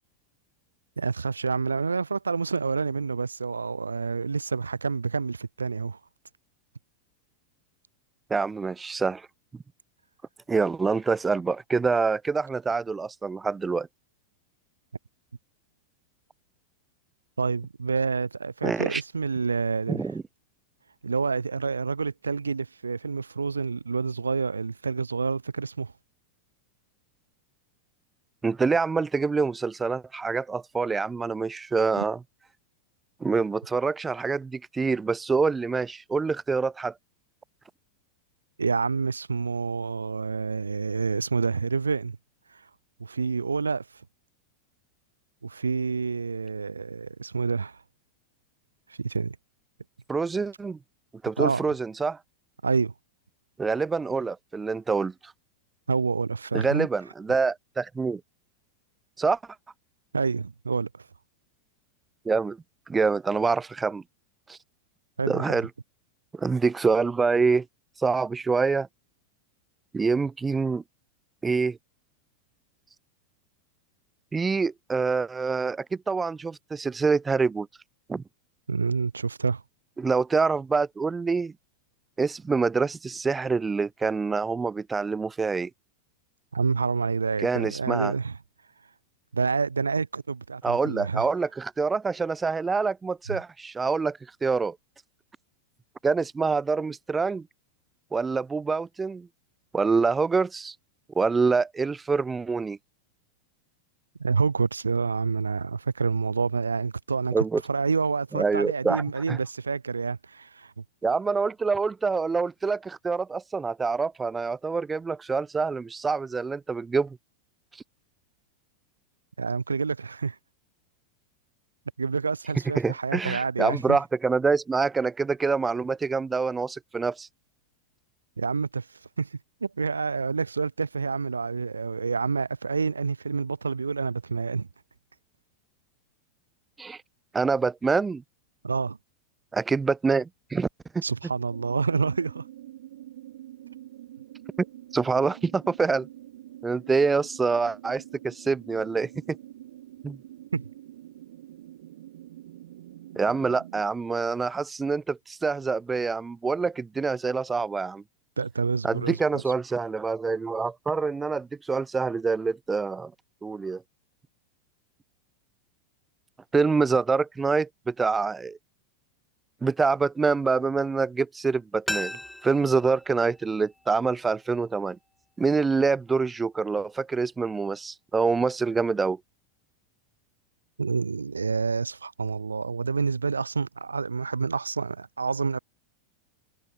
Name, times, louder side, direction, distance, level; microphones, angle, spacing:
voice 1, 1.0-6.0 17.4-20.0 21.0-25.9 32.0-32.1 38.6-42.2 43.0-43.8 45.4-47.8 49.0-49.4 51.4-51.6 52.6-52.9 55.9-56.9 60.1-61.0 65.2-65.5 78.7-79.6 86.5-88.4 89.3-91.3 93.3-93.4 104.2-110.7 119.4-120.4 122.0-124.0 128.4-128.9 129.2-134.7 138.6-139.0 141.0-142.5 150.5-150.7 158.4-159.2 180.8-185.6, right 4 dB, 75° right, 2.2 m, -28 dB
voice 2, 8.3-9.3 10.5-13.9 18.6-19.0 19.9-20.2 28.4-32.2 33.2-36.9 50.1-50.8 51.2-52.2 53.6-55.1 56.5-58.2 59.2-59.4 62.2-62.6 62.9-64.0 64.5-64.6 65.3-65.7 66.3-67.6 68.0-68.9 69.9-70.8 71.4-71.8 74.3-77.7 78.1-78.2 80.0-81.5 82.2-85.7 87.4-88.1 90.6-94.8 96.0-97.5 98.1-99.3 99.7-100.7 101.1-102.8 107.3-107.6 108.3-109.0 109.3-109.4 111.0-117.2 122.7-127.3 136.8-137.0 137.3-138.2 139.5-140.7 140.9-141.0 144.9-146.1 146.6-149.4 150.0-150.2 153.2-158.0 158.8-163.1 163.4-163.8 166.5-168.6 169.6-175.0 175.4-179.2, right 4 dB, 15° right, 1.4 m, -26 dB
sound 1, 141.5-153.8, right 13 dB, 55° right, 2.8 m, -46 dB
sound 2, 171.9-174.7 174.9-175.0, left 1 dB, 5° left, 2.4 m, -37 dB
figure-of-eight pair, 90°, 0 cm